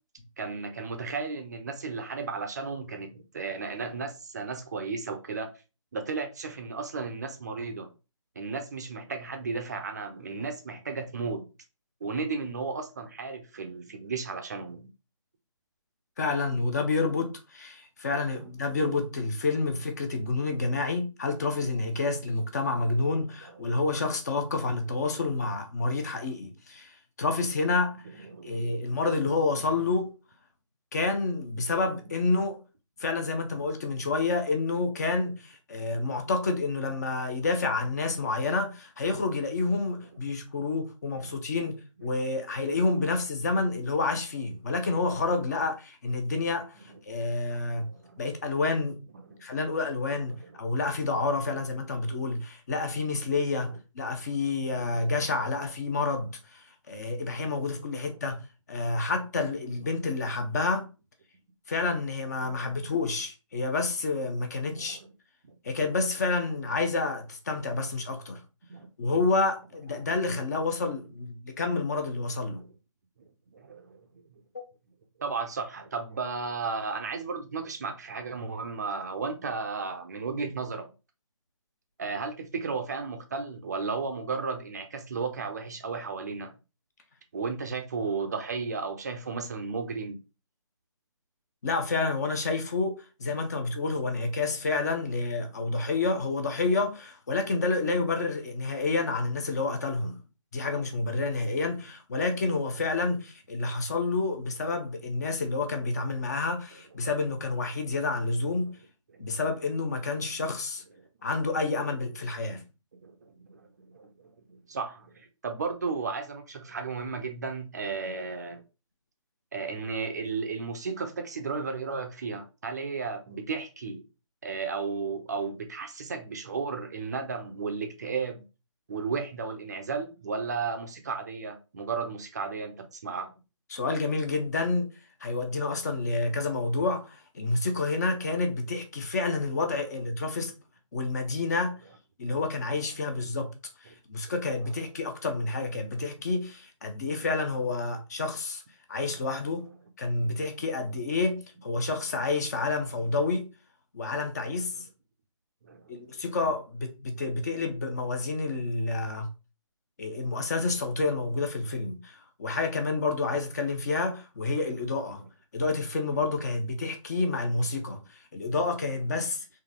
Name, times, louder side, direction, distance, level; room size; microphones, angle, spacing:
voice 1, 0.4-5.5 5.9-7.9 8.4-11.5 12.0-14.8 18.3-18.8 23.4-23.6 28.3-28.8 29.6-29.8 37.0-37.1 47.4-48.3 49.2-49.4 51.4-51.6 53.6-53.7 54.8-55.0 57.9-58.1 62.4-62.7 64.7-65.1 68.7-68.9 73.5-74.0 74.3-74.4 75.2-80.9 82.0-86.5 87.3-90.2 109.1-109.2 113.0-114.1 114.5-118.6 119.5-124.0 124.4-128.4 128.9-133.3 155.6-156.0 160.2-160.4 167.9-168.0, right 4 dB, 30° right, 0.5 m, -34 dB
voice 2, 16.2-30.1 30.9-32.6 33.0-46.8 47.0-47.9 48.2-49.0 49.4-58.4 58.7-60.9 61.7-65.0 65.6-68.4 69.0-72.6 91.6-92.9 93.2-100.2 100.5-108.7 109.2-110.8 111.2-112.6 133.7-134.9 135.2-140.5 140.9-141.8 142.2-143.5 143.8-148.6 148.9-149.6 150.0-153.5 153.9-154.7 155.9-159.3 160.0-165.2 165.5-169.4, left 3 dB, 30° left, 0.6 m, -29 dB
3.8 x 2.7 x 3.5 m
figure-of-eight pair, 150°, 17 cm